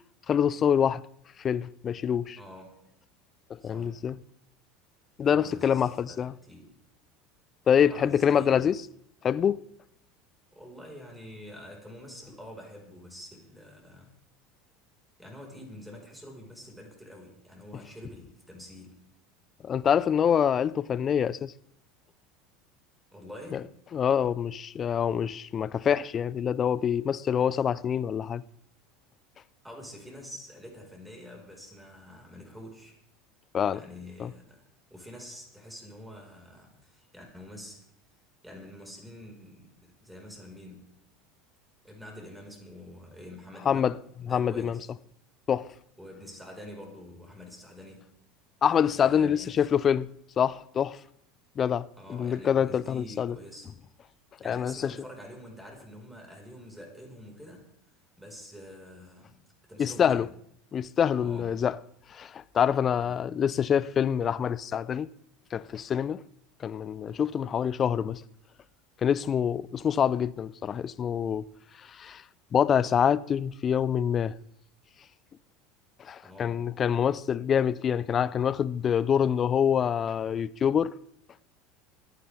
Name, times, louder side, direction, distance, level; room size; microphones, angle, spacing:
voice 1, 0.3-1.0 1.4-2.4 3.6-4.2 5.2-6.3 7.7-8.8 9.2-9.6 19.6-21.5 23.5-23.6 23.9-28.4 33.5-33.8 34.2-34.3 43.7-43.9 44.3-44.8 45.5-45.7 48.6-50.1 50.4-51.0 51.6-53.4 54.4-54.9 59.8-60.3 60.7-61.8 62.1-65.1 65.5-66.2 66.6-68.2 69.0-71.5 72.0-72.2 72.5-74.3 76.0-80.9, left 8 dB, 35° left, 0.5 m, -26 dB
voice 2, 2.4-2.8 3.6-4.0 5.2-6.7 7.8-8.7 10.5-14.1 15.2-19.0 23.1-23.7 29.6-32.9 33.7-37.8 38.4-40.9 41.8-44.9 46.0-48.1 49.0-49.7 52.0-53.7 54.4-57.7 58.2-59.4 59.7-60.2 61.2-61.6 63.0-63.3 76.2-76.6, left 1 dB, 5° right, 4.9 m, -46 dB
24.5 x 9.8 x 3.5 m
figure-of-eight pair, 75°, 0 cm